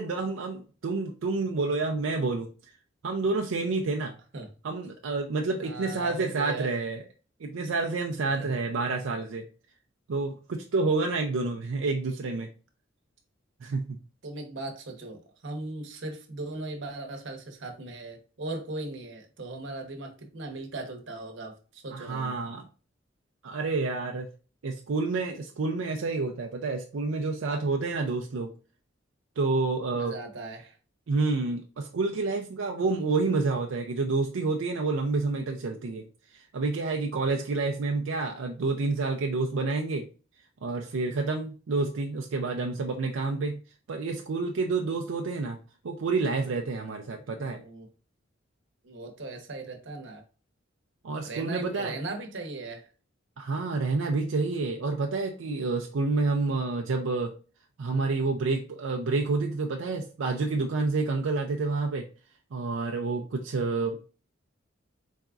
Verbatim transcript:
हम हम तुम तुम बोलो या मैं बोलूं, हम दोनों सेम ही थे ना। हम अ, मतलब इतने साल हाँ से वो तो साथ है। रहे, इतने साल से हम साथ रहे, बारह साल से, तो कुछ तो होगा ना एक दोनों में, एक दूसरे में। तुम एक बात सोचो, हम सिर्फ दोनों ही बारह साल से साथ में है और कोई नहीं है, तो हमारा दिमाग कितना मिलता जुलता होगा। सोचो तुम। हाँ, अरे यार, स्कूल में स्कूल में ऐसा ही होता है, पता है, स्कूल में जो साथ होते हैं ना दोस्त लोग, तो मजा आता है। हम्म स्कूल की लाइफ का वो वही मजा होता है कि जो दोस्ती होती है ना वो लंबे समय तक चलती है। अभी क्या है कि कॉलेज की लाइफ में हम क्या अ, दो तीन साल के दोस्त बनाएंगे और फिर खत्म दोस्ती, उसके बाद हम सब अपने काम पे। पर ये स्कूल के दो दोस्त होते हैं ना, वो पूरी लाइफ रहते हैं हमारे साथ, पता है। हम्म, वो तो ऐसा ही रहता है ना। और स्कूल रहना में पता है, रहना भी चाहिए। हाँ रहना भी चाहिए। और पता है कि अ, स्कूल में हम अ, जब अ, हमारी वो ब्रेक ब्रेक होती थी, तो पता है बाजू की दुकान से एक अंकल आते थे वहां पे, और वो कुछ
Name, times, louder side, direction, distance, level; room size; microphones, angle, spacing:
voice 1, 0.0-2.5 3.0-4.2 4.6-7.0 7.4-9.5 10.1-12.5 13.6-14.0 21.9-22.6 23.4-24.3 24.6-28.5 29.4-30.2 31.1-40.1 40.6-43.6 43.9-45.6 45.8-47.6 51.0-52.0 53.4-57.3 57.8-62.1 62.5-64.1, right 3 dB, 85° right, 0.4 m, -29 dB
voice 2, 5.6-6.7 8.3-8.5 14.2-22.3 29.9-30.8 47.4-47.9 48.8-50.2 51.2-52.9, right 2 dB, 65° right, 0.9 m, -38 dB
4.1 x 3.5 x 2.4 m
head